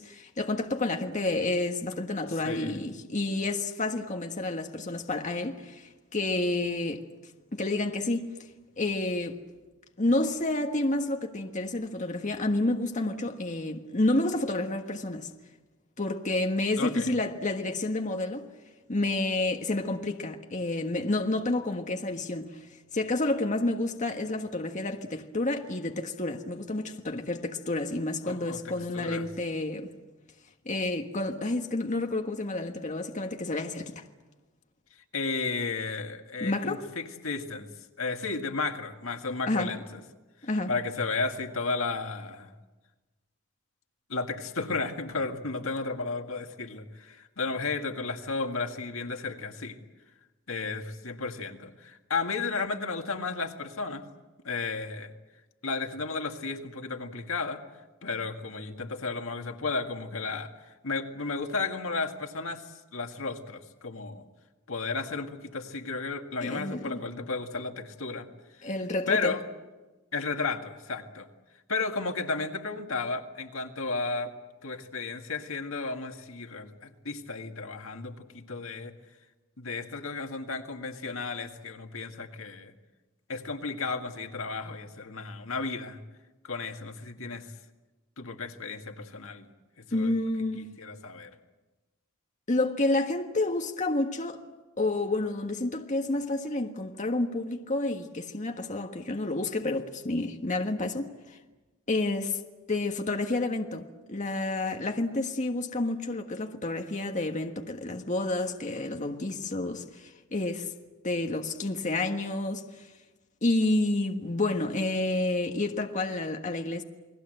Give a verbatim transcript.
el contacto con la gente es bastante natural Sí, y, y es fácil convencer a las personas para a él que, que le digan que sí. Eh, no sé a ti más lo que te interesa de fotografía. A mí me gusta mucho, eh, no me gusta fotografiar personas porque me es difícil ok. la, la dirección de modelo, me, se me complica, eh, me- no, no tengo como que esa visión. Si acaso lo que más me gusta es la fotografía de arquitectura y de texturas. Me gusta mucho fotografiar texturas y más O, cuando o es con una texturas. lente, eh, con- ay, es que no, no recuerdo cómo se llama la lente, pero básicamente que se vea de cerquita. Eh, ¿Macro? eh, fixed distance. Eh, sí, de macro, más son macro Ajá, lenses. Para que ajá. se vea así toda la, la textura, pero no tengo otra palabra para decirlo. Del objeto con las sombras así bien de cerca, sí. Eh, cien por ciento. A mí realmente me gustan más las personas. Eh, la dirección de modelos sí es un poquito complicada, pero como yo intento hacer lo mejor que se pueda, como que la... Me, me gusta como las personas, las rostros, como poder hacer un poquito así, creo que la misma razón por la cual te puede gustar la textura. El retrato. Pero, el retrato, exacto. Pero como que también te preguntaba en cuanto a tu experiencia siendo, vamos a decir, artista y trabajando un poquito de, de estas cosas que no son tan convencionales, que uno piensa que es complicado conseguir trabajo y hacer una, una vida con eso. No sé si tienes tu propia experiencia personal. Eso es lo que Mm, quisiera saber. lo que la gente busca mucho, o bueno, donde siento que es más fácil encontrar un público y que sí me ha pasado, aunque yo no lo busque, pero pues me, me hablan para eso. Este, fotografía de evento. La, la gente sí busca mucho lo que es la fotografía de evento, que de las bodas, que de los bautizos, este, los quince años y bueno, eh, ir tal cual a, a la iglesia.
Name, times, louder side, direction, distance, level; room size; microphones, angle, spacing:
voice 1, 0.0-7.0 7.5-8.3 8.8-9.4 10.0-15.3 16.0-18.5 18.9-22.6 22.9-29.9 30.6-34.0 36.4-36.8 39.5-39.7 40.4-40.7 66.4-67.0 68.6-69.3 89.9-90.7 92.5-94.4 94.8-101.1 101.9-102.4 102.7-110.7 111.0-112.9 113.4-116.8, left 2 dB, 35° left, 1.5 m, -29 dB
voice 2, 2.4-2.8 16.8-17.2 28.2-29.3 35.1-37.7 38.0-40.0 40.7-42.5 44.1-49.8 50.5-54.0 54.4-55.1 55.6-57.6 58.0-60.5 60.8-64.2 64.7-68.3 68.6-68.7 69.1-69.4 70.1-71.3 71.7-74.3 74.6-78.9 79.6-82.7 83.3-86.0 86.4-87.5 88.2-89.5 89.9-90.1 90.6-91.4, left 4 dB, 80° left, 1.9 m, -33 dB
29.5 x 20.5 x 7.8 m
head